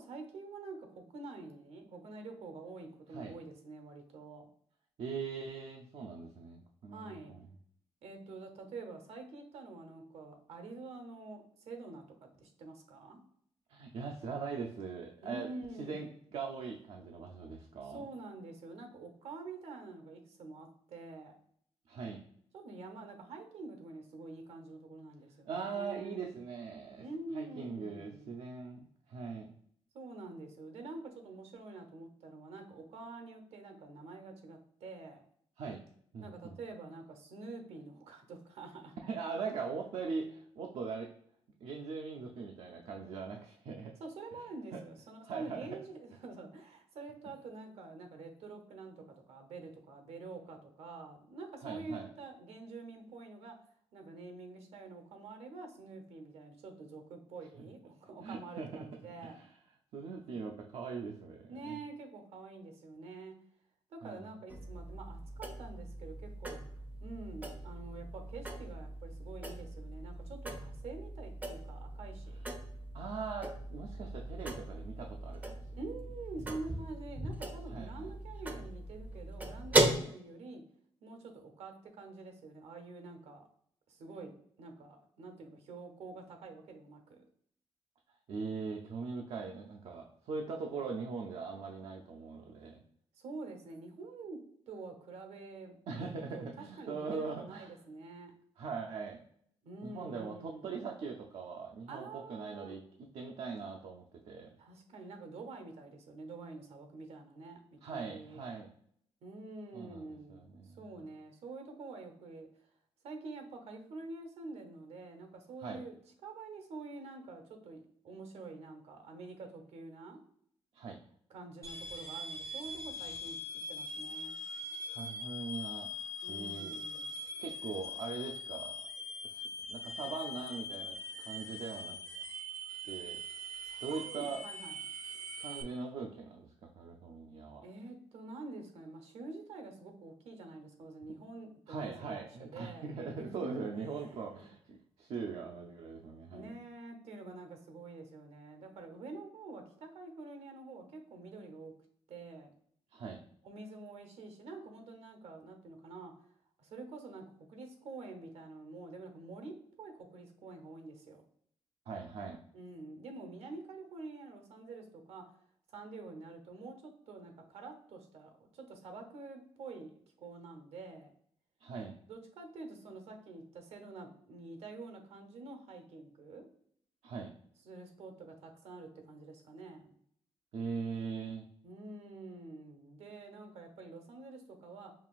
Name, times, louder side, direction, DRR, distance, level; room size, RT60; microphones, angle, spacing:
voice 1, 0.0-4.5 6.9-7.3 8.0-13.2 15.2-16.2 17.8-21.4 22.5-26.2 27.0-28.3 29.9-35.2 36.2-39.0 44.0-53.6 53.9-59.4 61.5-63.3 63.9-66.6 67.0-72.4 75.8-80.6 81.0-83.4 83.9-84.3 84.6-87.2 93.1-94.4 94.7-95.7 96.1-96.5 96.8-98.3 99.6-100.7 101.9-102.7 104.6-108.4 109.2-112.5 113.0-115.9 116.2-120.2 121.3-123.4 123.7-124.4 126.2-127.2 133.6-134.8 137.6-143.7 143.9-144.2 146.3-151.7 152.1-152.5 153.4-156.1 156.6-161.2 162.5-165.2 165.7-169.9 170.2-171.1 172.1-176.4 177.6-180.0 181.6-184.9, right 3 dB, 90° right, 5 dB, 0.8 m, -47 dB
voice 2, 5.0-7.5 13.7-15.5 15.8-18.1 21.9-22.2 25.5-27.0 27.3-29.5 35.6-35.8 36.1-36.5 39.0-41.1 41.6-43.9 44.3-44.4 44.7-44.8 45.2-45.7 51.6-52.1 58.2-58.9 59.2-59.4 59.9-61.8 64.0-64.3 72.9-75.6 77.7-78.1 88.3-92.8 95.9-97.7 98.6-99.2 99.8-102.8 103.1-104.6 107.8-108.7 109.7-110.9 115.6-115.8 120.7-121.0 124.9-125.9 126.3-126.8 127.4-128.8 129.2-132.0 132.8-133.2 133.8-134.4 135.4-137.7 141.7-146.5 152.9-153.2 161.9-162.4 171.6-172.0 177.0-177.3 180.5-181.4, right 5 dB, 65° right, 1 dB, 0.4 m, -41 dB
sound 1, 64.5-79.9, right 1 dB, 15° right, 0.5 m, -38 dB
sound 2, 121.6-135.6, left 1 dB, 30° left, 0.7 m, -42 dB
5.5 x 2.4 x 2.3 m, 0.65 s
wide cardioid pair, 145°, 11 cm